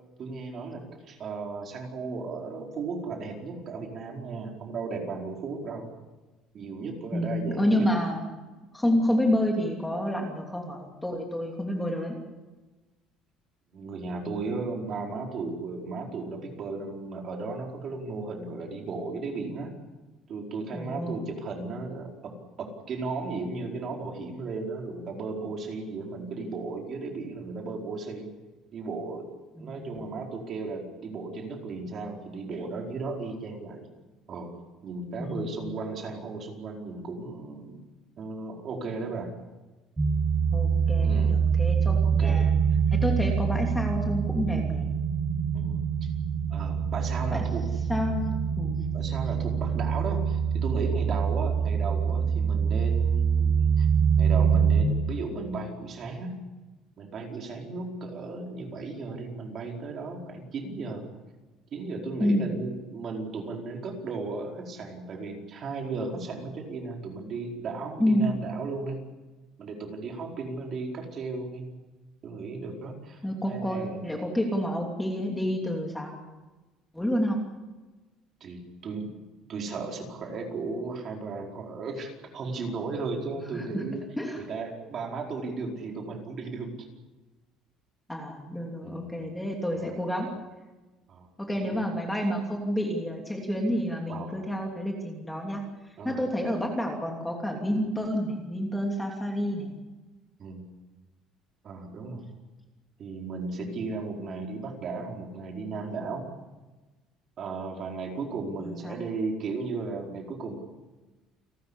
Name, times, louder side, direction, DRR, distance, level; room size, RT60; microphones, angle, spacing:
voice 1, 0.2-5.9 6.5-7.9 13.7-19.7 20.3-28.3 28.7-29.3 29.6-33.9 34.3-34.5 34.8-37.8 38.2-39.3 41.0-41.4 42.0-42.5 45.5-45.8 46.5-47.7 48.9-53.9 54.2-56.3 57.0-61.0 61.7-69.0 69.6-71.7 72.2-74.0 78.4-79.1 79.5-84.0 84.4-86.7 88.8-89.2 89.7-90.0 91.1-91.3 91.7-91.9 94.1-94.4 96.0-96.2 100.4-100.6 101.6-102.2 103.0-106.3 107.4-110.6, right 3 dB, 35° right, 1 dB, 4.7 m, -35 dB
voice 2, 7.1-8.2 8.7-12.1 20.7-21.3 29.6-30.1 35.3-35.7 40.5-42.5 42.9-44.9 47.3-47.4 47.9-48.8 62.2-62.5 68.0-68.3 73.2-76.1 76.9-77.4 83.5-83.8 84.2-84.5 88.1-90.3 91.4-99.7 108.6-109.0, equal, 5° left, 1 dB, 3.0 m, -29 dB
D phase drone, 40.0-54.8, right 7 dB, 15° right, 1.9 m, -25 dB
29.5 x 13.0 x 10.0 m, 1.2 s
cardioid pair, 160°, 0 cm